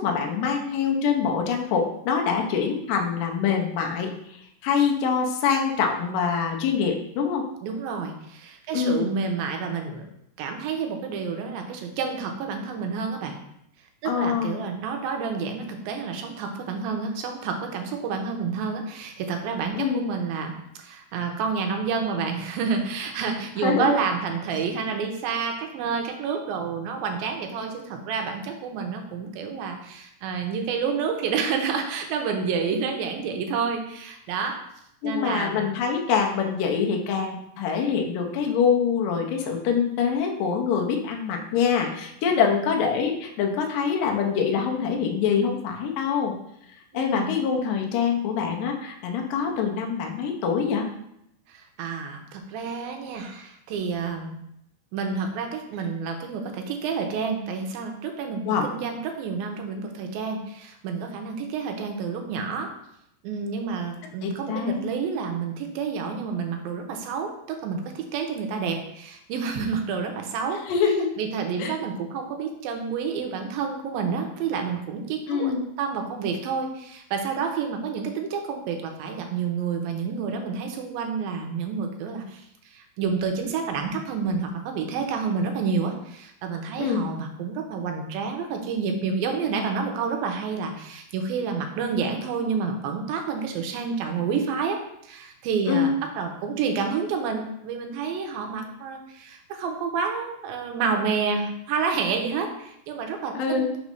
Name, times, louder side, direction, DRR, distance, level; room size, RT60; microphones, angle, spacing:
voice 1, 0.0-4.1 4.6-7.5 8.7-9.1 14.1-14.6 19.7-20.1 23.6-23.9 35.0-46.3 46.9-50.9 58.5-58.7 64.2-64.9 70.7-71.1 71.6-71.7 75.3-75.7 86.8-87.1 95.7-95.9 103.3-103.7, left 6 dB, 75° left, 2 dB, 2.3 m, -25 dB
voice 2, 7.6-10.1 10.4-13.4 14.0-34.6 35.0-35.7 42.3-42.5 46.9-47.3 51.5-54.4 54.9-62.7 63.2-70.6 71.2-75.5 75.8-103.8, right 5 dB, 80° right, 4 dB, 2.4 m, -29 dB
6.1 x 3.1 x 5.2 m, 0.77 s
omnidirectional pair, 4.4 m